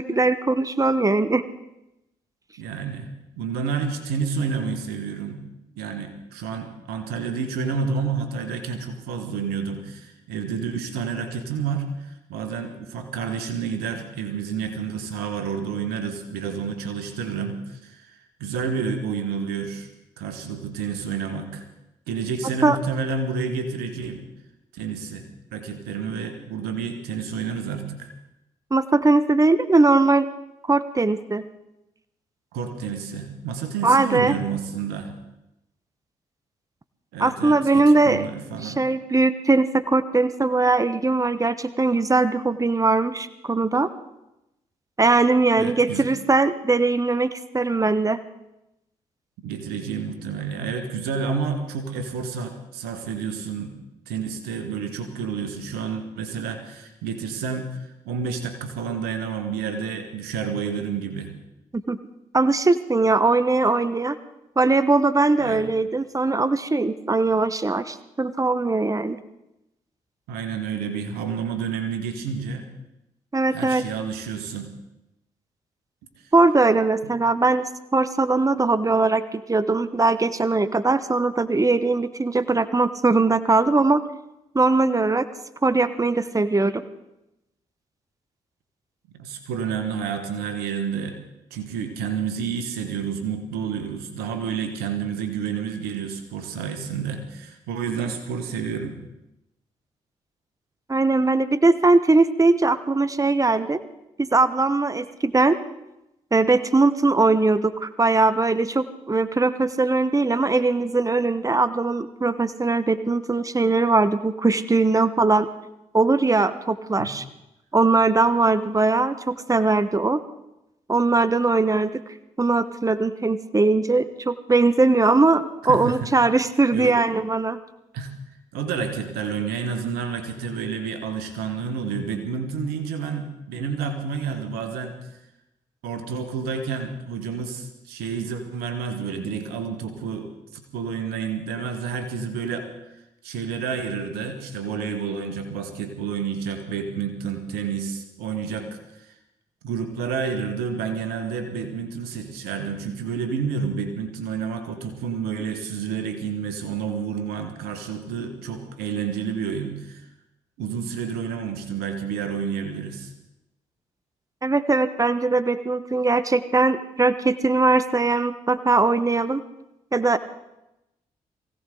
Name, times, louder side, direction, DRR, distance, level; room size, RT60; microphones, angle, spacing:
voice 1, 0.0-1.4 22.6-22.8 28.7-30.3 30.7-31.4 33.8-34.4 37.2-38.3 38.6-43.9 45.0-48.2 61.7-62.0 62.3-64.2 64.6-69.2 73.3-73.8 76.3-84.0 84.5-85.3 85.6-86.8 100.9-103.8 104.2-105.6 106.3-115.5 115.9-117.2 117.7-120.2 120.9-122.0 122.4-127.6 164.4-169.4 169.9-170.2, right 3 dB, 20° right, 13 dB, 1.1 m, -20 dB
voice 2, 2.6-3.1 3.4-5.4 5.7-19.9 20.2-21.7 22.1-24.2 24.7-25.3 25.5-28.1 32.5-35.1 37.1-38.8 45.5-46.1 49.4-53.7 54.1-61.3 65.4-65.6 70.3-72.7 73.5-74.7 89.1-91.2 91.5-99.0 117.0-117.1 125.7-126.1 126.7-126.9 127.9-128.1 128.5-135.0 135.8-149.1 149.6-160.0 160.6-163.1, right 6 dB, 85° right, 7 dB, 1.7 m, -30 dB
22.5 x 16.5 x 3.9 m, 0.89 s
hypercardioid pair, 40°, 16 cm